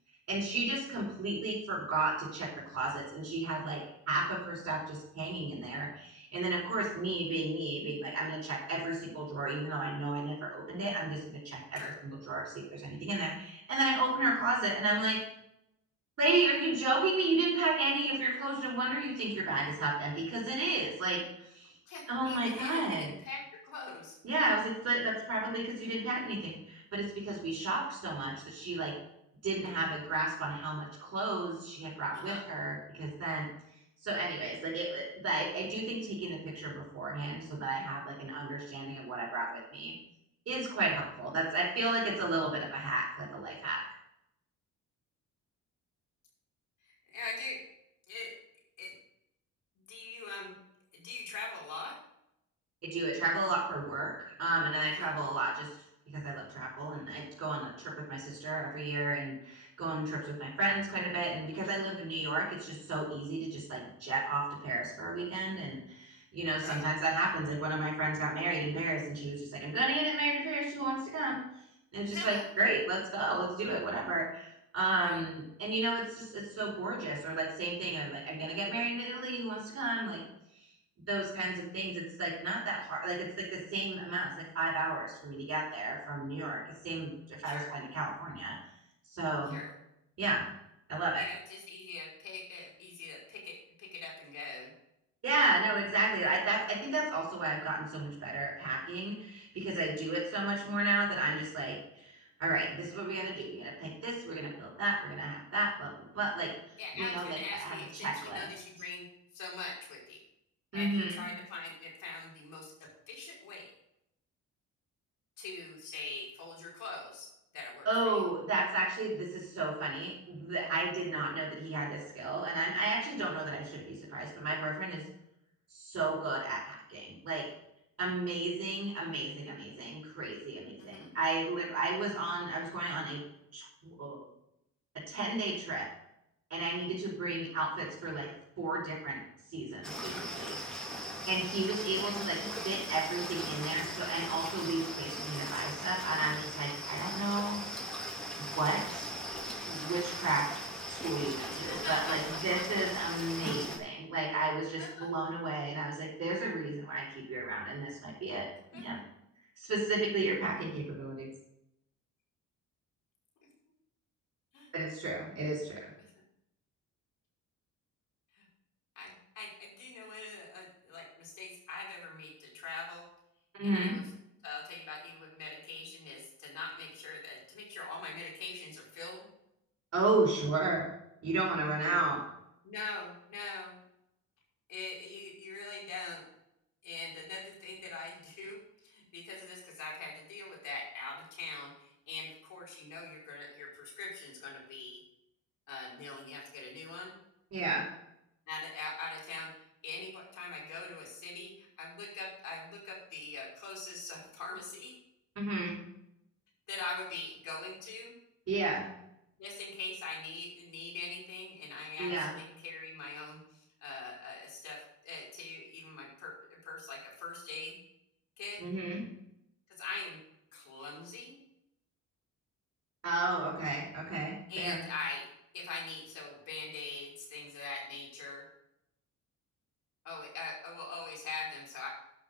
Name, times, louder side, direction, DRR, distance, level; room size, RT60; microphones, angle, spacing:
voice 1, 0.3-11.8 12.3-15.2 16.2-21.7 22.1-23.1 24.2-28.9 29.4-33.5 34.0-39.9 40.5-43.8 52.9-55.7 56.1-71.4 71.9-80.2 81.1-87.1 87.4-88.6 89.1-89.6 90.2-90.4 90.9-91.3 95.2-106.5 107.0-108.5 110.7-111.2 117.8-125.0 125.7-127.4 128.0-133.2 133.5-134.2 135.1-135.9 136.5-138.3 138.6-139.2 139.5-142.4 142.6-147.6 148.5-149.1 149.7-150.5 150.8-158.5 158.7-159.0 159.6-161.3 164.7-165.9 173.5-173.9 179.9-180.9 181.2-182.2 197.5-197.8 205.3-205.8 208.5-208.8 212.0-212.4 218.6-219.0 223.0-224.8, right 2 dB, 55° right, -5 dB, 4.7 m, -33 dB
voice 2, 21.9-24.2 32.1-32.4 46.9-47.6 48.1-48.3 48.8-48.9 49.8-50.6 50.9-52.0 54.9-55.1 61.5-61.8 66.6-66.8 72.1-72.4 75.0-75.2 87.4-87.8 89.5-89.7 91.2-94.7 106.8-109.0 109.3-110.2 110.7-112.7 113.1-113.7 115.4-117.3 117.5-118.2 130.8-131.1 151.5-152.2 152.6-152.7 153.1-153.2 154.8-155.1 158.7-159.0 164.5-164.7 168.3-168.4 169.0-173.0 173.6-174.0 174.4-179.3 182.6-183.8 184.7-186.2 186.8-195.0 195.7-197.1 198.5-199.5 199.8-205.0 206.7-208.1 209.4-213.4 213.8-217.8 218.4-218.6 219.8-220.2 220.5-221.4 224.5-225.3 225.5-228.4 230.0-231.9, left 4 dB, 80° left, -3 dB, 5.8 m, -43 dB
sound 1, 139.8-153.8, equal, ahead, 3.7 m, -39 dB
11.0 x 7.0 x 6.8 m, 0.77 s
cardioid pair, 90°, 30 cm